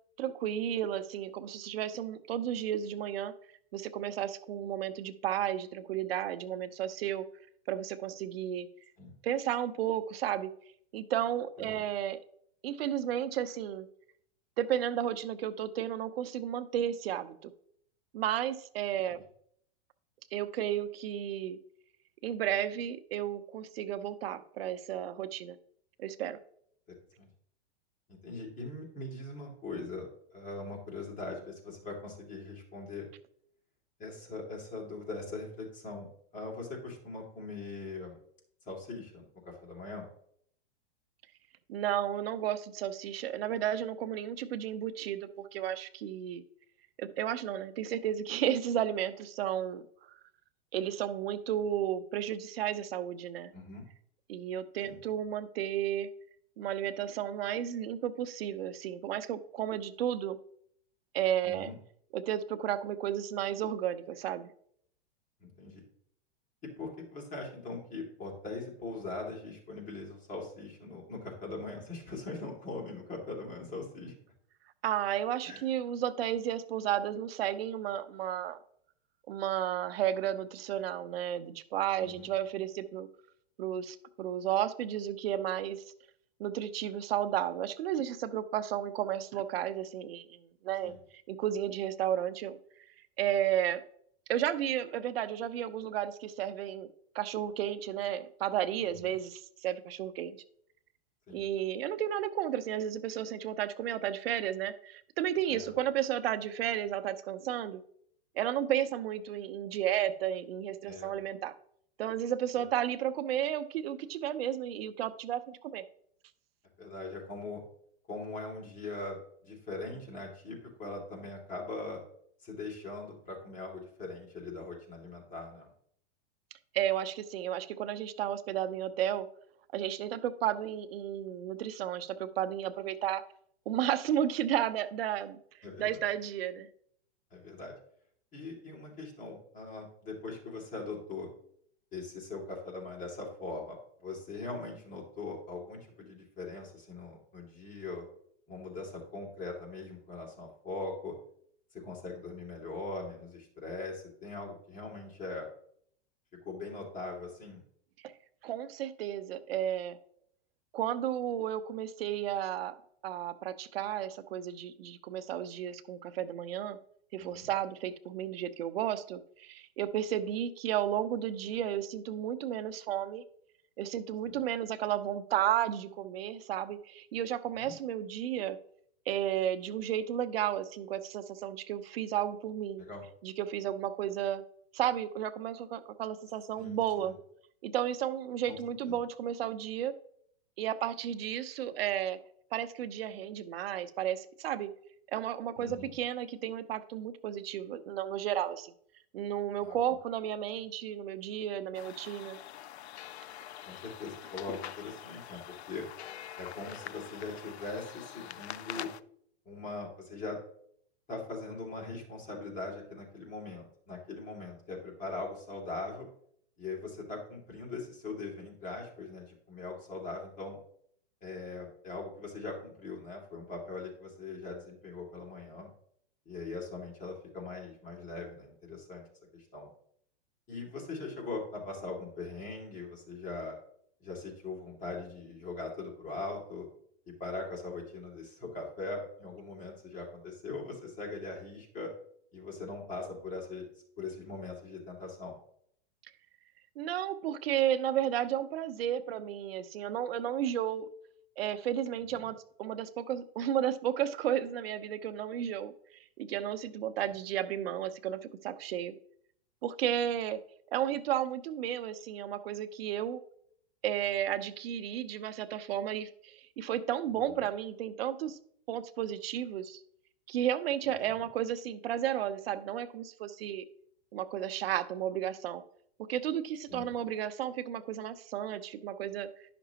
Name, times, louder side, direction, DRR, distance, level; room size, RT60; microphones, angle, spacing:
voice 1, 0.2-3.3 3.7-7.3 7.7-8.7 9.2-10.5 10.9-12.2 12.6-13.9 14.6-17.5 18.1-19.2 20.3-21.6 22.2-25.6 26.0-26.4 41.7-46.4 47.0-49.8 50.7-53.5 54.3-56.1 56.6-60.4 61.1-61.7 62.1-64.5 74.8-78.6 79.3-83.1 83.6-85.8 86.4-90.9 91.3-92.6 93.2-93.8 94.3-100.4 101.3-107.8 108.3-111.5 112.0-115.8 126.7-129.3 129.7-133.2 133.7-135.4 135.8-136.7 158.0-158.1 158.4-160.0 160.7-162.7 163.0-166.8 167.1-173.2 173.8-178.6 179.1-182.8 183.2-184.4 184.7-187.1 187.6-189.9 190.6-192.2 192.5-194.7 195.1-198.7 199.1-202.4 246.8-250.9 251.4-255.7 256.2-259.0 259.6-260.4 260.7-263.2 263.8-268.4 268.7-269.8 270.3-273.7 274.1-275.6 276.0-279.3, right 11 dB, 65° right, 13 dB, 0.8 m, -33 dB
voice 2, 28.1-33.1 34.0-38.2 38.7-40.1 53.5-53.9 54.9-55.0 61.4-61.8 65.4-65.8 66.6-74.1 75.5-75.6 82.0-82.3 90.8-91.0 98.8-99.1 101.3-101.4 105.5-105.7 110.9-111.2 112.5-112.7 116.8-117.6 118.1-122.0 122.4-125.7 135.6-136.0 137.3-137.7 138.3-141.3 141.9-143.8 144.0-148.1 148.5-151.1 151.7-155.5 156.4-157.6 167.2-167.5 174.3-174.4 177.6-177.7 182.8-183.0 186.6-187.1 188.5-188.6 188.9-189.0 195.6-195.9 199.6-199.8 203.7-205.8 206.4-208.9 209.5-210.4 211.1-216.1 216.6-220.6 221.2-225.7 226.3-229.0 229.3-229.7 230.5-233.5 234.0-236.7 237.2-241.9 242.3-243.6 244.0-245.4 252.1-252.2 267.3-267.4 271.0-271.1 276.7-276.9, left 3 dB, 25° left, -2 dB, 2.5 m, -41 dB
sound 1, 201.7-209.0, left 12 dB, 85° left, 0.5 m, -45 dB
10.5 x 6.0 x 2.9 m, 0.65 s
hypercardioid pair, 140°, 32 cm